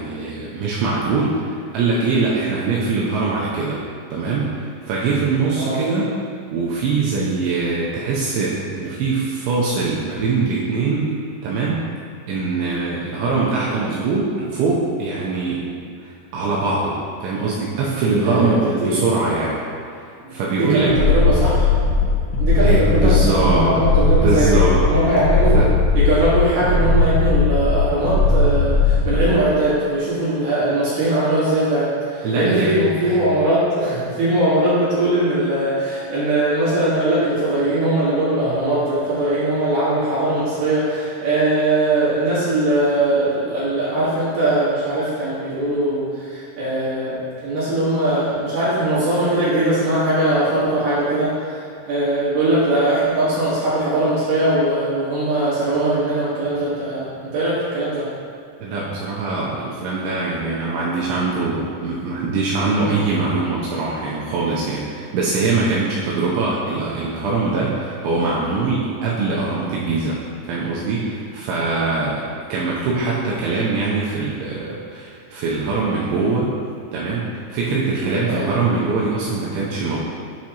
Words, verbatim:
يعني مش معقول. قال لك ايه، لا احنا هنقفل الهرم على كده، تمام. فجه في النص اه. كده وفي زي تحس ان في فاصل ما بين الاتنين، تمام. ان الهرم تحت مظبوط، فوق يعني على بعضه، فاهم قصدي، قفل يا الهرم ولاد بسرعة اللذين، يعني. دي فبيقول كانت لك تجربة صح؟ دي كانت إيه، تجربة صح إن هم بالظبط، عملوا تجربة زي دي، بالظبط. إن هم ف يعملوا يجربوا يحاكوا إن هم يبنوا الأهرامات آه، من غير معدات، ويشوفوا ال- المصريين عملوها إزاي فعلا. لا لأن في دي في مؤامرات في مؤامرات بتقول إن ال إن مثلا يقول لك الفضائيين هم اللي بنوا الأهرامات، الفضائيين هم اللي عملوا الحضارة المصرية. آه، الناس اللي عارف أنت، مش عارف كانوا بيقولوا آه، الناس اللي هم مش عارف منظمة كده جديدة اسمها حاجة فاركو حاجة كده. آه، بيقول لك لا احنا اصلا اصحاب الحضاره المصريه و- وهم سرقوها مننا والكلام ده. انت انت ايه رايك في الكلام ده؟ لا بصراحة الكلام ده يعني أنا ما عنديش عنده ما عنديش عنه أي معلومة بصراحة يعني خالص يعني. بس هي ما كانتش تجربة، ال- الهرم ده هو معمول قبل أهرامات الجيزة، فاهم قصدي؟ فكان مكتوب حتى كلام يعني في ال- في الهرم من جوه، تمام. فكرة الكلام في اه. الهرم من جوه دي أصلا ما كانتش موجودة.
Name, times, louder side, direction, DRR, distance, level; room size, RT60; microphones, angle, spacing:
voice 1, 0.0-3.8 4.1-6.1 6.5-11.1 11.4-11.8 12.3-15.6 16.0-19.6 19.9-21.0 22.6-23.9 24.1-24.9 25.5-25.7 32.2-32.8 33.0-33.2 58.6-72.2 72.5-76.5 76.9-80.1, right 3 dB, 85° right, -5 dB, 2.8 m, -22 dB
voice 2, 18.2-19.1 20.2-21.7 22.4-25.7 25.9-47.2 47.4-58.1 78.2-78.5, right 1 dB, 65° right, -11 dB, 2.9 m, -20 dB
putrid heartbeat, 20.9-29.3, left 3 dB, 80° left, 3.8 m, -17 dB
8.8 x 6.1 x 2.9 m, 2.4 s
omnidirectional pair, 6.0 m